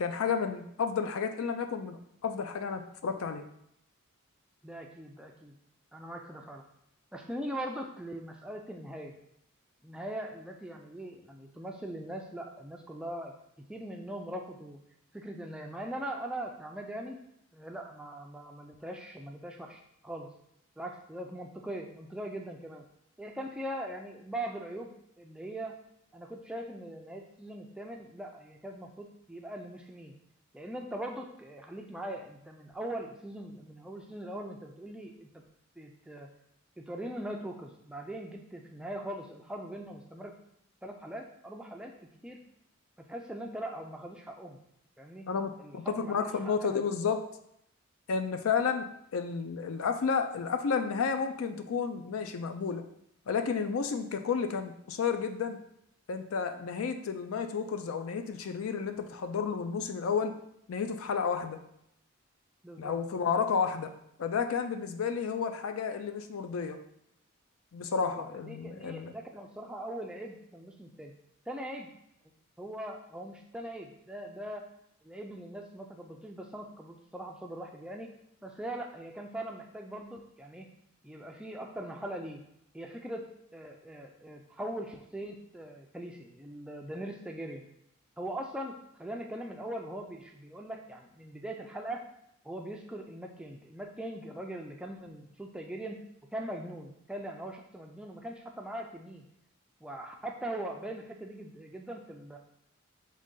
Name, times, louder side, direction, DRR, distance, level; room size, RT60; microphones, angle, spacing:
voice 1, 0.0-3.4 45.3-47.2 48.1-48.9 49.1-52.8 53.3-55.6 56.1-60.3 60.7-61.6 62.8-63.9 64.2-66.8 67.7-69.1, left 6 dB, 70° left, 7 dB, 0.4 m, -31 dB
voice 2, 4.6-5.6 5.9-6.6 7.1-9.2 9.8-13.3 13.7-14.8 15.1-17.2 17.5-20.3 20.8-22.8 23.2-25.8 26.1-30.2 30.5-35.4 35.8-36.3 36.8-40.3 40.8-41.9 42.2-42.4 43.0-44.6 45.0-45.3 45.6-46.7 62.6-63.0 68.0-71.1 71.5-71.9 72.6-74.7 75.0-78.2 78.4-80.7 81.0-82.5 82.7-87.7 88.2-92.1 92.4-96.0 96.3-99.2 99.8-102.4, right 1 dB, 5° right, 1 dB, 0.3 m, -41 dB
3.9 x 3.2 x 3.7 m, 0.76 s
head